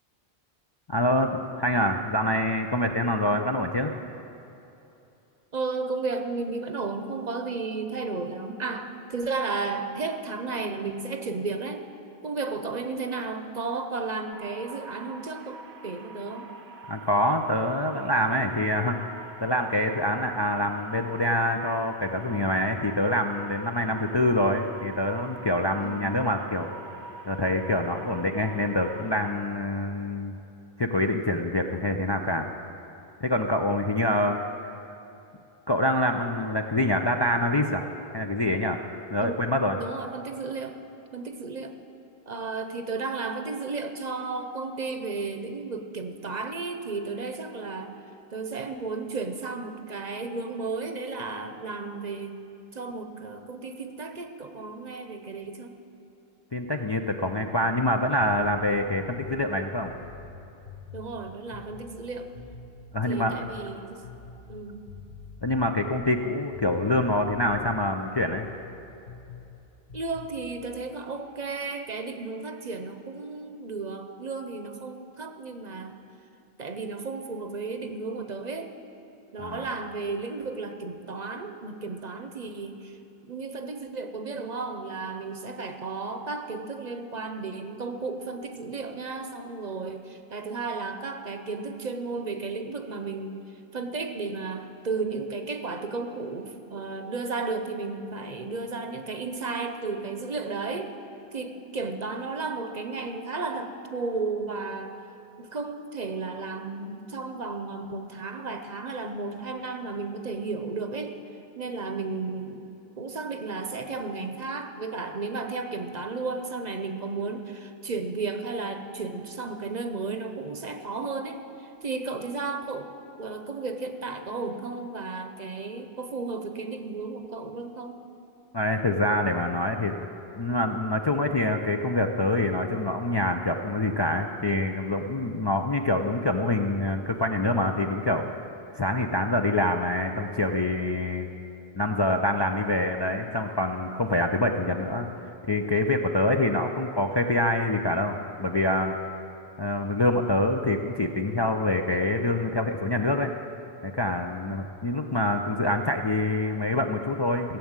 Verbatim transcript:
Alo, Thanh à, dạo này công việc thế nào rồi, vẫn ổn chứ? Ờ, công việc mình thì vẫn ổn, không có gì thay đổi cả lắm. À, thực ra là hết tháng này là mình sẽ chuyển việc đấy. Công việc của cậu ấy như thế nào? Có còn làm cái dự án hôm trước cậu kể cho tớ không? À, có, tớ vẫn làm ấy, thì à, tớ làm cái dự án là à, làm bên ô đê a cho cái giáo dục nghề này ấy, thì tớ làm đến năm nay năm thứ tư rồi, thì tớ kiểu làm nhà nước mà kiểu tớ thấy kiểu nó cũng ổn định ấy, nên tớ cũng đang ừ, chưa có ý định chuyển việc hay thế nào cả. Thế còn cậu thì như là cậu đang làm là cái gì nhỉ? Data analyst à? Hay là cái gì ấy nhỉ? Rồi, quên mất rồi. Đúng rồi, phân tích dữ liệu. Phân tích dữ liệu. Ờ, thì tớ đang làm phân tích dữ liệu cho công ty về lĩnh vực kiểm toán ý. Thì tới đây chắc là tớ sẽ muốn chuyển sang một cái hướng mới. Đấy là làm về cho một ờ, công ty fintech ấy. Cậu có nghe về cái đấy chưa? Fintech hình như tớ có nghe qua, nhưng mà vẫn là làm về cái phân tích dữ liệu này đúng không? Đúng rồi, vẫn là phân tích dữ liệu. Ờ, nhưng Thì tại mà vì ừ. Ờ, nhưng mà cái công ty cũ kiểu lương nó thế nào hay sao mà muốn chuyển ấy? Lương thì tôi thấy là ok, cái định hướng phát triển nó cũng được, lương thì nó không thấp nhưng mà tại vì nó không phù hợp với định hướng của tớ ấy. Đó À, là về lĩnh vực là kiểm toán, mà kiểm toán thì như phân tích dữ liệu có biết đúng không, là mình sẽ phải có các kiến thức liên quan đến công cụ phân tích dữ liệu nha, xong rồi cái thứ hai là các cái kiến thức chuyên môn về cái lĩnh vực mà mình phân tích, để mà từ những cái kết quả từ công cụ ờ, đưa ra được thì mình phải đưa ra những cái insight từ cái dữ liệu đấy. Thì kiểm toán nó là một cái ngành khá là đặc thù và không thể là làm trong vòng ờ, một tháng vài tháng hay là một hai năm mà mình có thể hiểu được ấy, nên là mình cũng xác định là sẽ theo một ngành khác. Với cả nếu mà theo kiểm toán luôn sau này mình có muốn chuyển việc hay là chuyển sang một cái nơi mới nó cũng sẽ khó hơn ấy. Thì cậu thì sao, cậu ờ, công việc hiện tại có ổn không và cái có phù hợp với cái định hướng của cậu luôn không? Đấy, thực ra để mà nói thì nhưng mà nói chung ấy thì cái công việc tớ thì nói chung nó cũng nhàn kiểu không có gì cả ấy. Thì cũng nó cũng như kiểu đúng kiểu mô hình ờ, cơ quan nhà nước mà thì cũng kiểu sáng thì tám giờ đi làm này, xong chiều thì năm giờ tan làm đi về đấy, xong còn không phải làm thứ bảy chủ nhật nữa. Thì cái việc của tớ ấy thì nó không có ca pê i gì cả đâu, bởi vì à, ờ, lương bọn tớ thì cũng chỉ tính theo về cái lương theo hệ số nhà nước ấy. Với cả những lúc mà dự án chạy thì mới bận một chút thôi.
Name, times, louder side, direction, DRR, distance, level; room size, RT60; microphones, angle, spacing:
voice 1, 0.9-3.9 16.9-19.0 19.4-26.7 27.3-30.3 30.8-32.5 33.2-34.4 34.6-34.7 35.7-37.8 38.1-38.8 39.1-39.8 56.5-59.9 62.9-63.3 65.4-68.5 79.4-79.7 128.5-129.9 130.4-138.2 138.7-141.3 141.7-145.1 145.5-149.0 149.6-153.3 153.8-157.6, left 1 dB, 35° left, 3 dB, 0.5 m, -25 dB
voice 2, 5.5-11.9 12.2-16.5 25.8-26.3 39.2-39.4 39.8-40.8 41.1-41.8 42.3-48.0 48.3-52.4 52.7-55.8 60.9-62.3 63.0-64.0 64.5-64.8 69.9-76.0 76.6-78.7 79.3-83.0 83.3-93.4 93.7-100.9 101.3-105.0 105.4-111.2 111.5-112.7 113.0-122.9 123.2-128.0, right 4 dB, 45° right, 7 dB, 0.8 m, -33 dB
sound 1, 14.3-29.3, right 3 dB, 85° right, 1.0 m, -45 dB
sound 2, 58.2-62.8 63.1-63.7 64.0-68.7 69.1-69.6 69.9-70.6, left 5 dB, 55° left, 1.2 m, -45 dB
16.0 x 7.3 x 8.8 m, 2.9 s
omnidirectional pair, 1.0 m